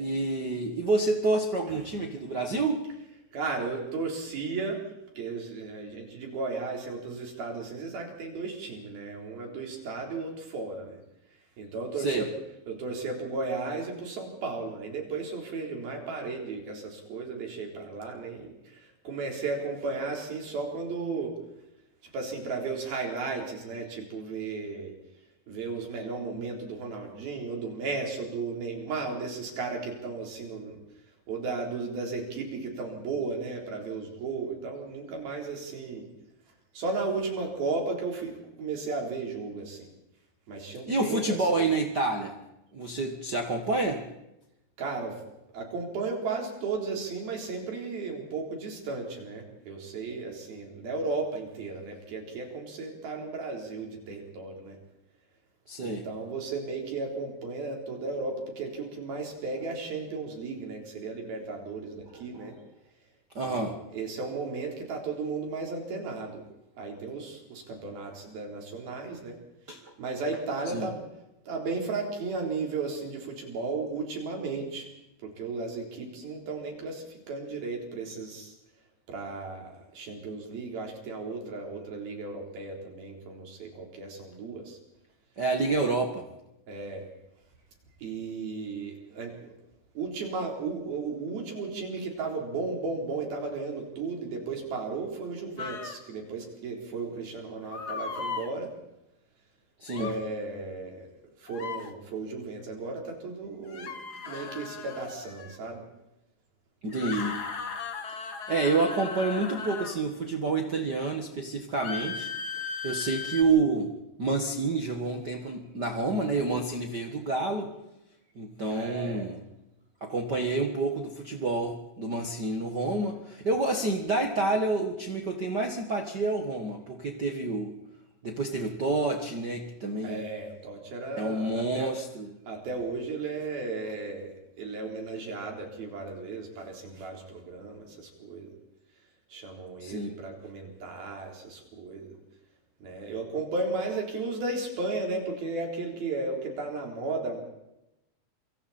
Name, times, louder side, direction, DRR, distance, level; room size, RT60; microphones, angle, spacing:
voice 1, 0.0-2.8 12.0-12.3 40.9-42.3 42.7-44.0 55.7-56.1 62.4-62.5 63.3-63.8 69.7-69.9 70.7-70.9 85.4-86.2 99.8-100.2 106.8-107.4 108.5-112.3 112.5-113.9 114.2-117.7 118.3-119.4 120.0-127.8 128.2-130.2 131.2-132.3 139.8-140.2, right 3 dB, 45° right, 3 dB, 1.5 m, -28 dB
voice 2, 3.3-4.8 5.2-11.0 11.6-12.3 12.7-21.3 22.1-24.9 25.5-30.8 31.3-36.1 36.7-39.9 40.5-41.5 44.8-45.1 45.5-54.8 55.8-62.5 63.4-66.4 66.8-69.4 70.0-71.0 71.5-74.9 75.2-78.5 79.1-84.8 86.7-87.0 88.0-89.5 90.0-98.7 100.0-101.1 101.4-103.9 104.3-105.8 118.7-119.3 130.0-131.9 132.5-134.3 134.6-138.5 139.3-142.2 142.8-147.4, right 3 dB, 85° right, 1 dB, 5.9 m, -35 dB
sound 1, 95.6-96.0 97.7-98.5 99.9-100.2 101.5-101.9 103.7-105.6 106.9-110.0 111.8-113.4, left 5 dB, 55° left, 1.1 m, -36 dB
27.0 x 25.0 x 4.4 m, 0.88 s
omnidirectional pair, 4.2 m